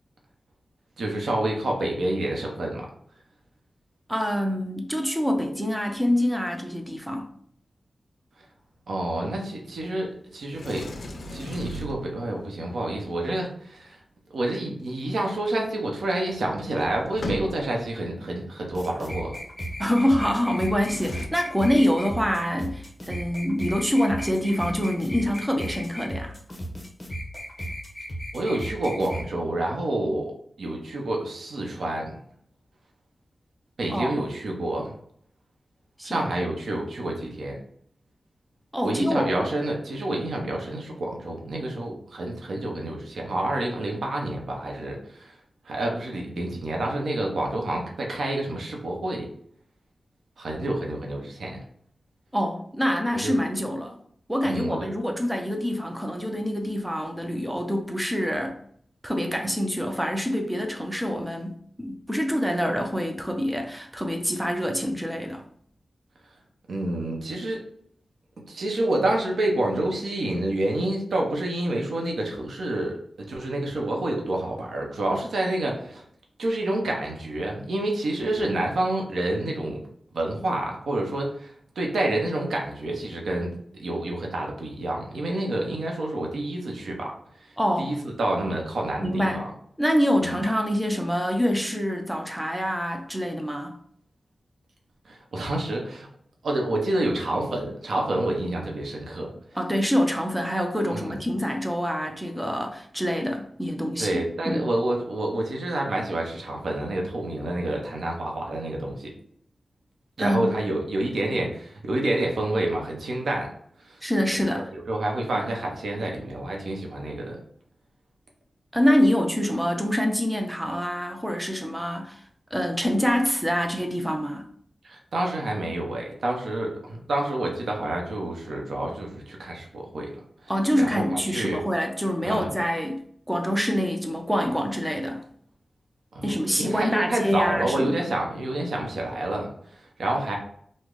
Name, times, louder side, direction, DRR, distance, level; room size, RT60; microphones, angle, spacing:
voice 1, 1.0-2.9 8.9-10.8 11.3-14.0 14.3-19.3 28.3-32.1 33.8-34.9 36.0-37.6 38.8-45.3 45.6-49.2 50.4-51.6 53.1-53.3 54.4-54.8 66.7-67.6 68.4-76.0 76.4-79.8 80.1-83.5 83.8-87.1 87.8-89.2 90.2-90.4 95.0-96.1 96.4-99.3 100.9-101.1 104.0-109.1 110.2-113.5 113.8-114.0 114.5-117.4 124.8-130.1 130.8-131.6 132.2-132.5 136.1-140.4, right 1 dB, 85° right, 0 dB, 0.7 m, -28 dB
voice 2, 4.1-7.3 19.8-26.3 33.9-34.2 36.0-36.3 38.7-39.5 52.3-54.0 54.3-58.6 59.0-65.4 87.6-87.9 89.0-89.4 89.8-93.7 99.5-104.2 104.5-104.7 110.2-110.5 114.0-114.7 118.7-122.2 122.5-124.5 130.5-133.0 133.3-135.2 136.2-138.1, equal, 5° right, 3 dB, 0.5 m, -25 dB
Sliding door, 10.5-12.5 16.0-16.1 16.3-17.9 20.5-21.3, left 1 dB, 65° left, 0.4 m, -37 dB
sound 1, 18.7-29.2, equal, 30° left, 0.8 m, -35 dB
3.1 x 2.1 x 3.7 m, 0.63 s
wide cardioid pair, 90°, 0 cm